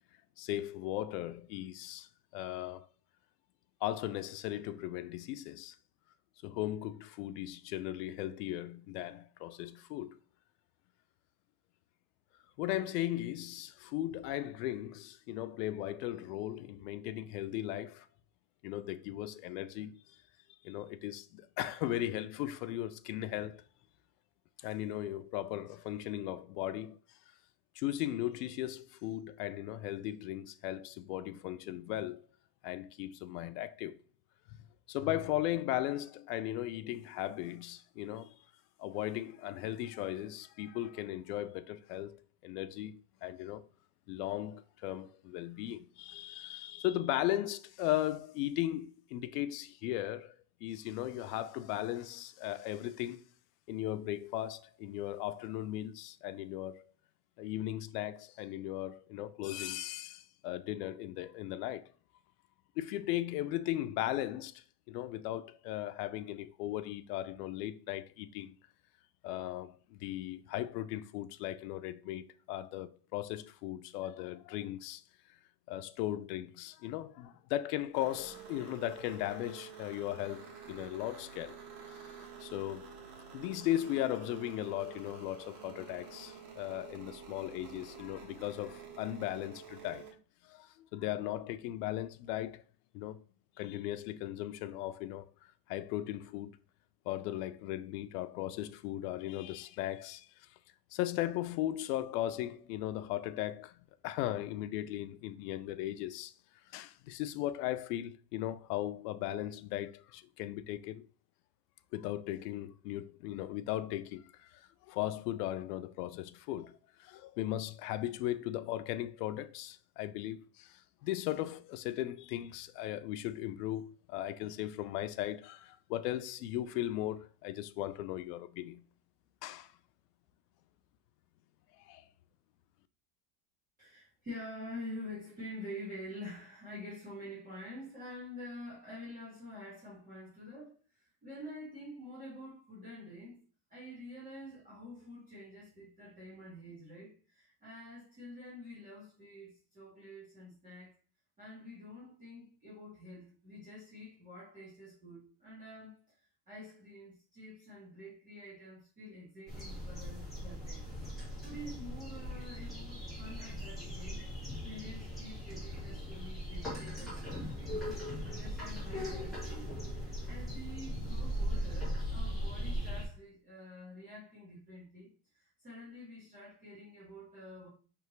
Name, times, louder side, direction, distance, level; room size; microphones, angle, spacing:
voice 1, 0.4-2.9 3.8-5.8 6.4-10.2 12.6-18.1 18.6-20.2 20.6-23.6 24.6-27.0 27.8-32.3 32.6-34.0 34.9-38.3 38.8-42.2 42.4-43.6 44.1-53.2 53.7-56.9 57.4-61.9 62.8-68.5 69.2-75.0 75.7-82.1 82.4-82.9 83.3-90.1 90.4-92.6 92.9-93.2 93.6-95.3 95.7-96.6 97.1-100.3 100.9-103.8 104.0-106.3 106.7-111.1 111.9-128.8 129.4-129.7 131.8-132.0, left 14 dB, 90° left, 0.5 m, -37 dB
sound 1, 77.9-90.1, right 6 dB, 80° right, 1.5 m, -50 dB
voice 2, 133.8-143.4 143.7-151.0 151.4-156.2 156.5-164.2 164.6-177.7, left 1 dB, 15° right, 2.0 m, -48 dB
sound 2, 159.5-173.1, equal, ahead, 1.9 m, -39 dB
4.9 x 3.5 x 3.1 m
cardioid pair, 170°, 46 cm